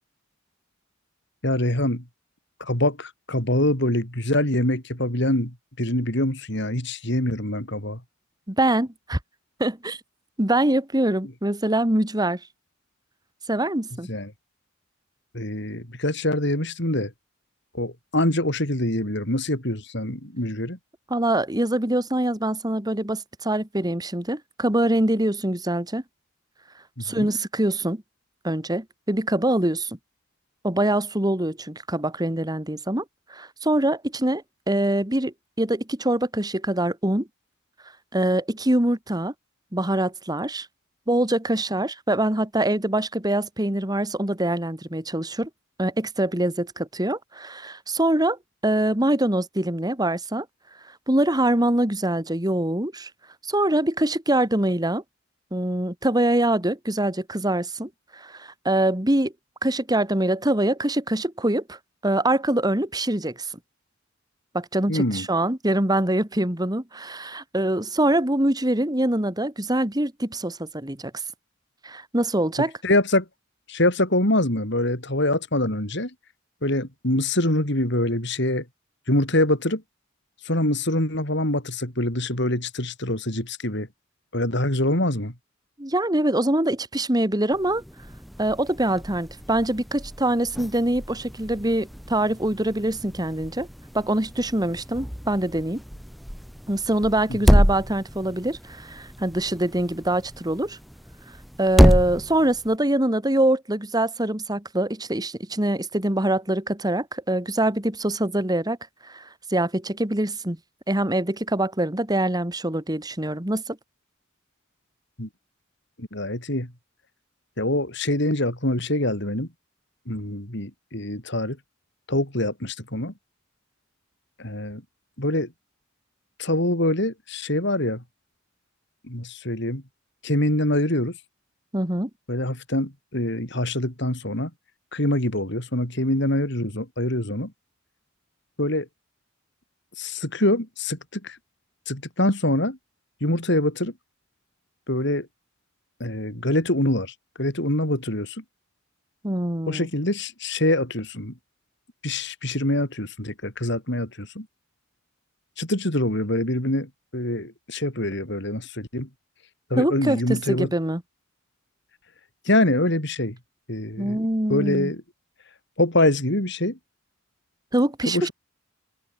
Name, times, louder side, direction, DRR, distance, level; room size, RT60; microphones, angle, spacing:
voice 1, 1.4-2.0 2.6-8.0 14.1-14.3 15.3-17.1 17.7-20.8 27.1-27.3 64.9-65.3 72.8-73.2 73.7-76.1 76.6-78.6 79.1-79.8 80.4-83.9 84.3-85.3 97.3-97.6 115.2-115.3 116.0-116.7 117.6-119.5 120.1-121.6 122.1-123.1 124.4-124.8 125.2-125.5 126.4-128.0 129.0-129.8 130.2-131.1 132.3-134.5 134.9-137.5 138.6-138.9 140.0-141.4 141.9-142.8 143.2-143.9 144.9-145.3 146.0-148.4 149.7-151.3 152.0-154.5 155.6-159.1 159.7-160.7 162.5-163.4 163.7-164.2 164.5-165.0 165.8-166.8 168.1-168.3, left 1 dB, 60° left, 6.2 m, -24 dB
voice 2, 8.5-9.2 9.6-10.0 10.4-12.4 13.5-14.1 21.1-26.0 27.0-28.0 28.4-30.0 30.6-33.0 33.3-37.3 38.1-39.3 39.7-40.7 41.1-45.5 45.8-48.4 48.6-50.5 51.1-53.1 53.4-55.0 55.5-59.3 59.6-63.5 64.5-71.1 71.8-72.7 85.8-87.8 88.4-93.7 93.9-95.8 96.7-100.8 101.6-108.8 109.0-110.6 110.9-113.8 131.7-132.1 149.2-149.9 159.8-161.0 164.0-164.9 167.7-168.3, right 1 dB, 20° right, 2.3 m, -24 dB
sound 1, 87.5-102.8, equal, ahead, 4.6 m, -27 dB
open air
head